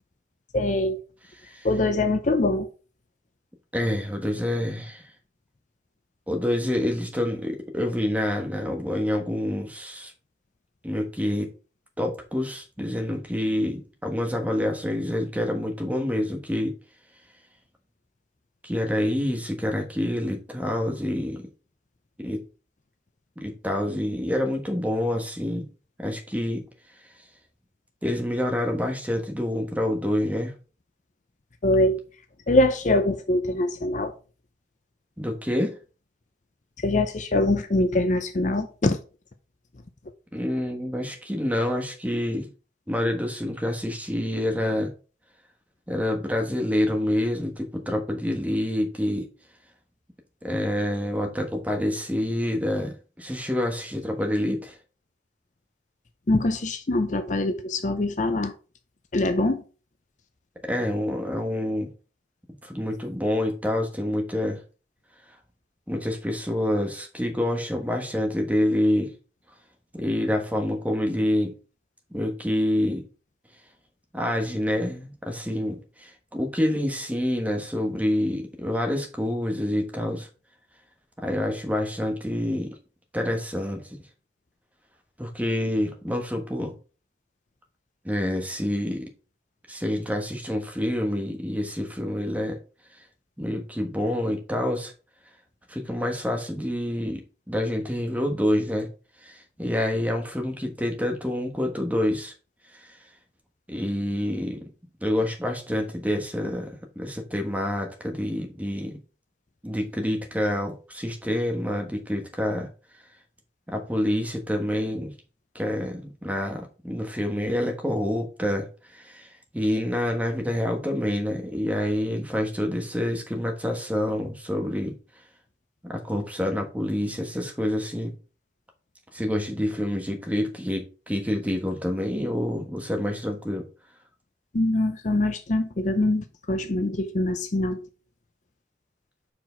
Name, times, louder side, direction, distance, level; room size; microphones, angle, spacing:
voice 1, 0.5-1.0 1.6-2.7 31.6-32.0 32.5-34.1 36.8-39.0 56.3-58.5 59.1-59.6 134.5-137.8, left 2 dB, 45° left, 0.6 m, -23 dB
voice 2, 1.3-1.7 3.7-5.1 6.3-10.1 10.8-11.5 12.0-16.8 18.6-21.5 22.2-22.4 23.4-25.6 26.0-26.6 28.0-30.5 35.2-35.8 40.3-42.5 42.9-44.9 45.9-49.3 50.4-54.8 60.6-61.9 62.6-64.6 65.9-69.1 69.9-71.6 72.1-73.0 74.1-80.3 81.2-82.7 83.1-83.8 85.2-86.7 88.0-89.1 89.7-92.6 93.4-94.9 95.7-98.9 99.2-102.3 102.7-103.0 103.7-104.6 105.0-109.0 109.6-112.7 113.7-115.1 115.5-124.9 125.8-128.1 129.1-133.6, left 1 dB, 10° right, 1.2 m, -27 dB
6.0 x 4.8 x 4.4 m
head